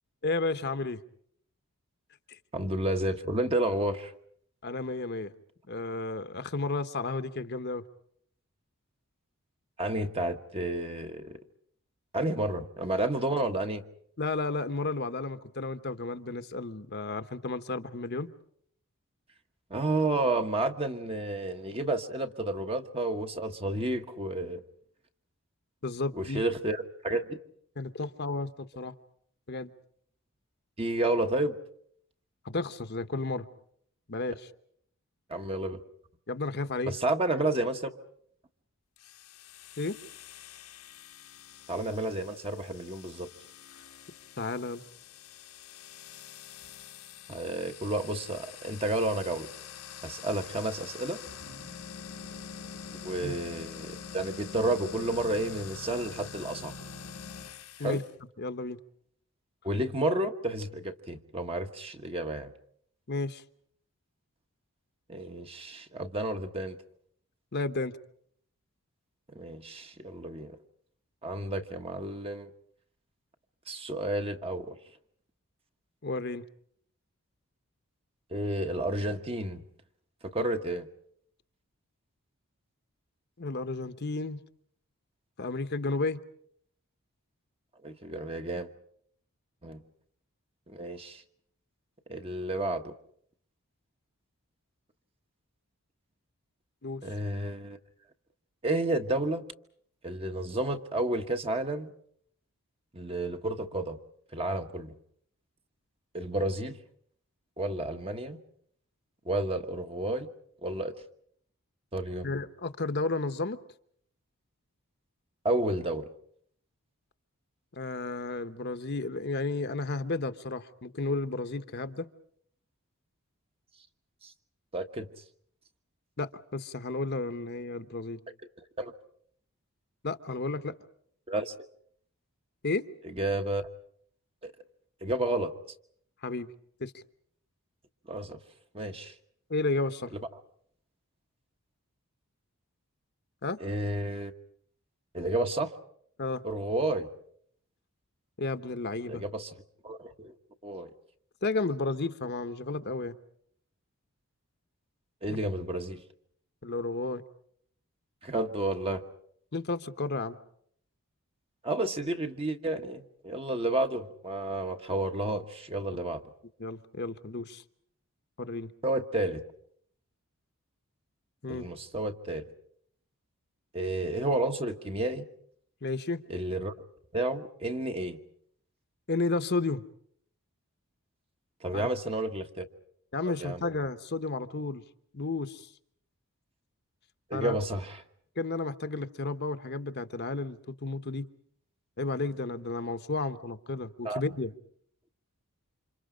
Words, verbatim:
ايه يا باشا عامل ايه؟ الحمد لله زي الفل. انت ايه الاخبار؟ انا مية مية. آه، اخر مرة لسه على القهوة دي كانت جامدة اوي. انهي بتاعت اه، انهي مره لما لعبنا دومنا ولا انهي؟ لا لا لا، المرة اللي بعدها لما كنت انا وانت وجمال بنسأل، آه، عارف انت من سيربح المليون؟ اه، ما قعدنا ن- نجيب اسئله بتدرجاتها واسال صديق و... بالظبط دي وشيل اختيار الحاجات دي. كانت تحفة أوي يا اسطى بصراحة، بجد. دي جوله طيب. هتخسر زي كل مرة. بلاش. يا عم يلا بينا. يا ابني انا خايف بس عليك. تعالى بقى نعملها زي ما انت. ايه؟ تعالى نعملها زي ما انت هربح المليون بالظبط. تعالى يلا. اه، كل واحد بص، انت جوله وانا جوله. هسالك خمس اسئله و يعني بيتدرجوا كل مره ايه من السهل لحد الاصعب. حلو. ماشي. يلا بينا. وليك مره تحذف اجابتين لو ما عرفتش الاجابه يعني. ماشي. ماشي، ابدا انا ولا تبدا انت؟ لا ابدأ انت. ماشي يلا بينا. عندك يا معلم السؤال الأول. وريني. إيه الأرجنتين في قارة إيه؟ الأرجنتين في أمريكا الجنوبية. أمريكا الجنوبية جامد. تمام. ماشي، اللي بعده. دوس. إيه إيه هي الدولة اللي نظمت أول كأس عالم ل- لكرة القدم في العالم كله؟ البرازيل ولا ألمانيا ولا الأوروغواي ولا إيطاليا؟ آه، أكتر دولة نظمت. أول دولة. آه البرازيل، يعني أنا ههبدها بصراحة، ممكن نقول البرازيل كهبدة. متأكد؟ لا بس هنقول إن هي البرازيل. لا أنا بقول لك لا. بس إيه؟ إجابة إجابة غلط. حبيبي تسلم. للأسف. ماشي، إيه الإجابة الصح؟ اللي بعده. ها؟ إيه الإجابة الصح؟ آه. أوروغواي. يا ابن اللعيبة. الإجابة الصحيحة أوروغواي. بس هي جنب البرازيل فما مش غلط أوي يعني. إيه اللي جنب البرازيل؟ الأوروغواي. بجد والله. أنت نفس القارة يا عم. أه بس دي غير دي يعني. يلا اللي بعده، ما ما تحور لهاش. يلا اللي بعده. يلا يلا دوس. وريني. المستوى الثالث. مم. المستوى الثالث. إيه إيه هو العنصر الكيميائي ماشي. اللي الرقم بتاعه إن إيه؟ إن ده الصوديوم. طب يا عم استنى أقول لك الاختيار. يا عم طب مش يا عم، محتاجة الصوديوم على طول. دوس. أنا إجابة صح. كان انا محتاج الاختيارات بقى والحاجات بتاعت العيال التوتو موتو دي. عيب عليك، ده انا ده انا موسوعه متنقله لا، ويكيبيديا.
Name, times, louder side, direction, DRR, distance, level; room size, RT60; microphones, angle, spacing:
voice 1, 0.2-1.0 2.3-2.4 4.6-5.3 5.7-7.8 14.2-18.3 25.8-26.4 27.8-28.9 29.5-29.7 32.4-33.5 34.1-34.5 36.3-36.9 39.8-39.9 44.4-44.8 53.2-53.3 57.8-58.0 58.4-58.8 63.1-63.4 67.5-67.9 76.0-76.4 83.4-84.4 85.4-86.2 96.8-97.0 112.2-113.6 117.8-122.1 126.2-128.2 130.0-130.7 132.6-132.8 136.2-136.5 136.8-137.0 139.5-140.1 143.4-143.6 146.2-146.4 148.4-149.2 151.4-153.2 155.3-155.4 156.6-157.2 159.5-160.3 166.6-167.6 168.4-168.7 171.4-171.7 175.8-176.2 179.1-179.8 181.7-181.9 183.1-184.8 185.1-185.7 187.3-187.6 188.4-191.2 192.0-194.5, left 3 dB, 50° left, 10 dB, 1.0 m, -32 dB
voice 2, 2.5-4.1 9.8-11.4 12.1-13.8 19.7-24.6 26.1-27.4 30.8-31.6 35.3-35.8 36.9-37.9 41.7-43.3 47.3-49.5 50.0-51.2 52.9-56.7 57.8-58.0 59.6-62.5 65.1-66.8 69.3-70.6 71.2-72.5 73.7-74.8 78.3-79.6 80.2-80.9 87.8-88.7 89.6-89.8 90.7-91.2 92.1-92.9 97.0-97.8 98.6-99.4 100.0-101.9 102.9-104.0 104.3-104.9 106.1-106.8 107.6-108.4 109.2-110.3 110.6-110.9 111.9-112.3 115.4-116.1 124.2-124.3 124.7-125.1 128.8-128.9 131.3-131.5 133.0-133.7 134.4-134.5 135.0-135.5 138.1-138.4 138.7-139.1 143.6-144.3 145.1-145.7 146.4-147.1 149.1-149.6 149.8-150.3 150.6-150.9 155.2-156.0 158.2-159.0 161.6-166.2 168.8-169.4 171.5-172.5 173.7-175.2 176.3-176.7 177.1-178.2 181.6-182.6 183.3-183.6 187.3-188.0 194.0-194.2, right 1 dB, 25° right, 6 dB, 1.2 m, -31 dB
sound 1, 39.0-58.1, left 6 dB, 90° left, 1.4 m, -45 dB
29.0 x 26.5 x 5.1 m, 0.64 s
head